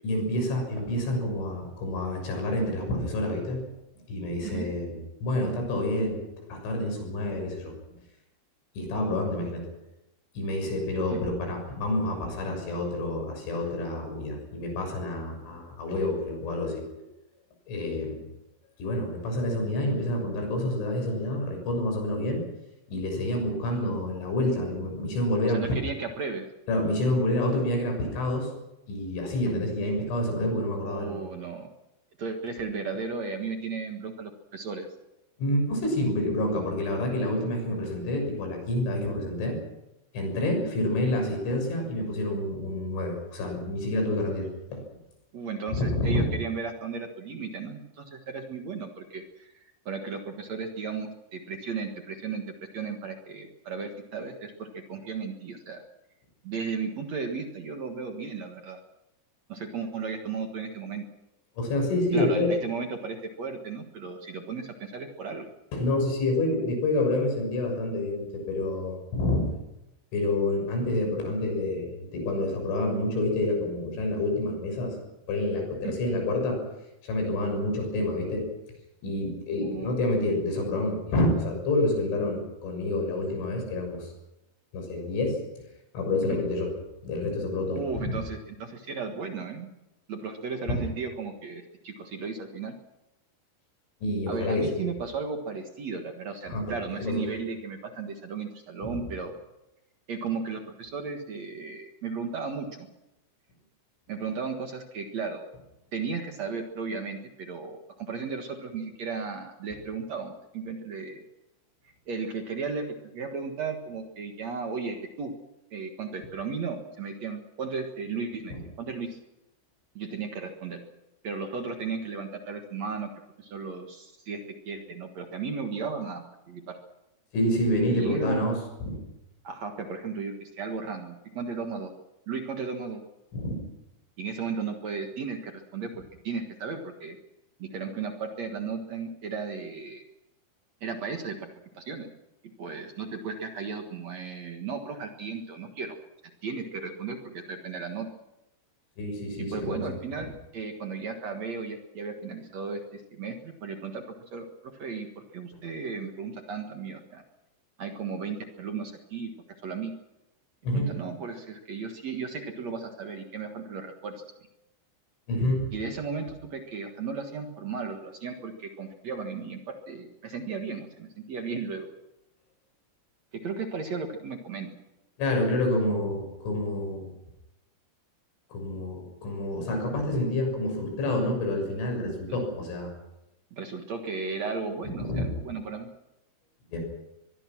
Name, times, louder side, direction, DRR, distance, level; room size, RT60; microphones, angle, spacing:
voice 1, 0.0-3.6 4.1-7.8 8.8-9.7 10.4-17.1 17.7-18.2 18.8-22.4 22.9-25.8 26.7-28.5 28.9-31.2 35.4-39.6 40.1-44.8 45.7-46.2 61.6-62.5 65.7-69.5 70.1-75.0 75.3-76.6 77.0-78.5 79.0-84.1 84.7-85.4 85.9-86.7 87.0-88.2 90.7-90.8 94.0-94.8 96.4-96.6 97.0-97.3 98.8-99.0 127.3-129.0 133.3-133.5 149.0-150.0 160.6-160.9 165.3-165.7 175.2-177.1 178.5-182.9 184.8-185.4 186.7-186.8, left 1 dB, 80° left, 3 dB, 8.9 m, -28 dB
voice 2, 25.4-26.5 30.8-31.7 32.2-34.9 45.3-49.5 49.9-52.4 52.7-55.8 56.4-58.8 59.5-61.0 62.1-65.5 75.8-76.0 79.6-80.0 86.3-86.4 87.7-89.7 90.1-92.7 94.3-99.4 100.1-102.9 104.1-105.4 105.9-111.2 112.1-115.3 115.7-119.2 120.0-120.8 121.2-123.1 123.4-126.8 127.9-128.5 129.4-131.9 132.3-133.0 134.2-137.2 137.6-140.0 140.8-141.5 141.7-142.1 142.4-146.0 146.4-148.1 149.4-154.0 154.3-157.2 157.8-159.3 159.6-159.9 160.7-164.2 165.7-171.9 173.3-174.7 182.3-182.4 183.5-185.9, right 5 dB, 60° right, 4 dB, 1.9 m, -35 dB
23.0 x 22.5 x 6.1 m, 0.91 s
omnidirectional pair, 5.4 m